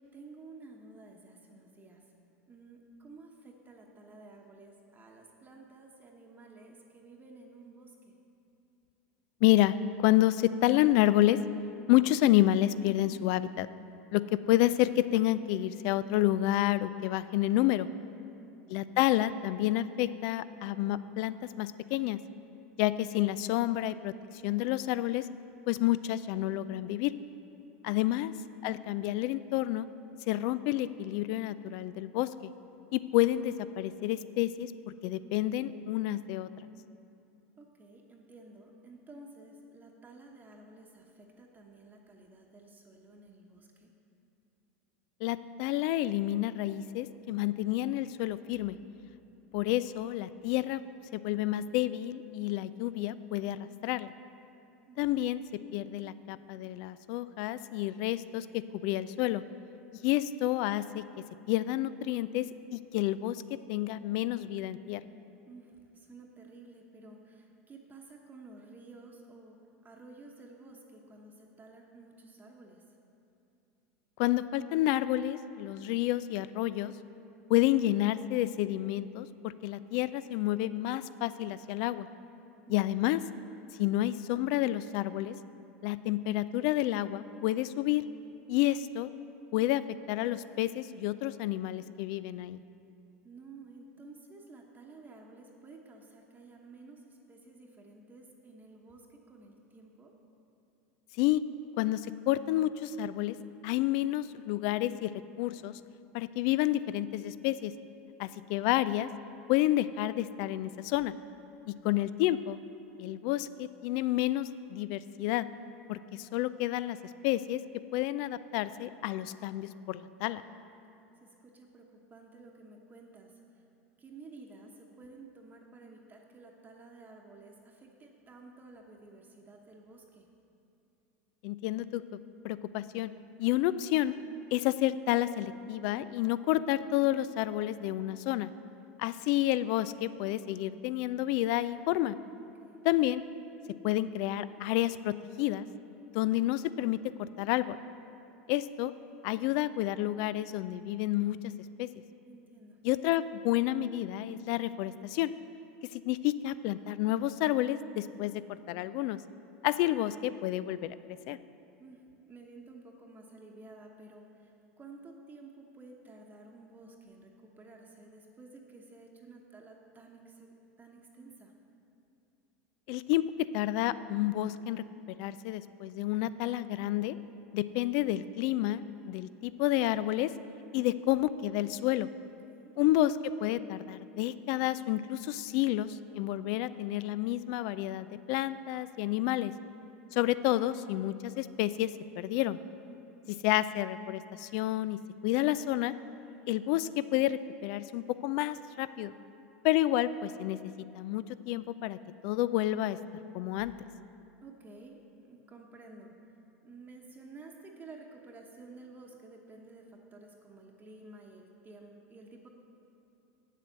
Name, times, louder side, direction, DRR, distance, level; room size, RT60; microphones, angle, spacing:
voice 1, 0.0-2.0 2.5-8.2 27.7-28.1 37.6-43.9 54.9-55.2 65.5-72.8 82.6-82.9 93.2-100.1 121.2-123.6 124.0-130.3 142.6-142.9 152.3-152.8 161.8-171.5 182.2-182.7 192.8-193.1 204.4-206.1 206.6-212.5, right 3 dB, 25° right, 0 dB, 1.0 m, -52 dB
voice 2, 9.4-11.4 11.9-13.7 14.1-17.9 18.7-22.2 22.8-24.1 24.4-25.3 25.7-27.1 27.8-28.3 28.6-29.9 30.3-32.5 32.9-36.5 45.2-48.8 49.5-50.8 51.1-54.1 55.0-55.4 55.7-59.4 60.0-61.0 61.5-62.5 62.7-63.4 63.7-65.0 74.2-76.9 77.5-82.1 82.7-83.2 83.8-85.3 85.8-88.0 88.5-89.1 89.5-89.8 90.1-92.6 101.2-101.4 101.8-103.4 103.6-105.1 105.4-105.8 106.1-107.7 108.2-109.1 109.5-111.1 111.7-112.6 113.0-115.5 115.9-117.0 117.2-117.6 117.9-120.4 131.4-132.2 132.4-133.1 133.4-134.1 134.5-138.5 139.0-142.1 142.8-143.2 143.8-145.7 146.1-147.8 148.5-148.9 149.2-151.5 151.8-151.9 152.8-155.3 155.9-159.2 159.6-161.4 172.9-173.2 173.5-177.2 177.5-180.3 180.7-182.1 182.8-189.5 190.1-191.9 192.2-192.6 193.3-195.9 196.5-199.1 199.6-200.6 200.9-202.0 202.2-203.0 203.3-203.7, left 14 dB, 60° left, 15 dB, 0.3 m, -29 dB
8.1 x 7.4 x 6.7 m, 2.7 s
hypercardioid pair, 90°, 7 cm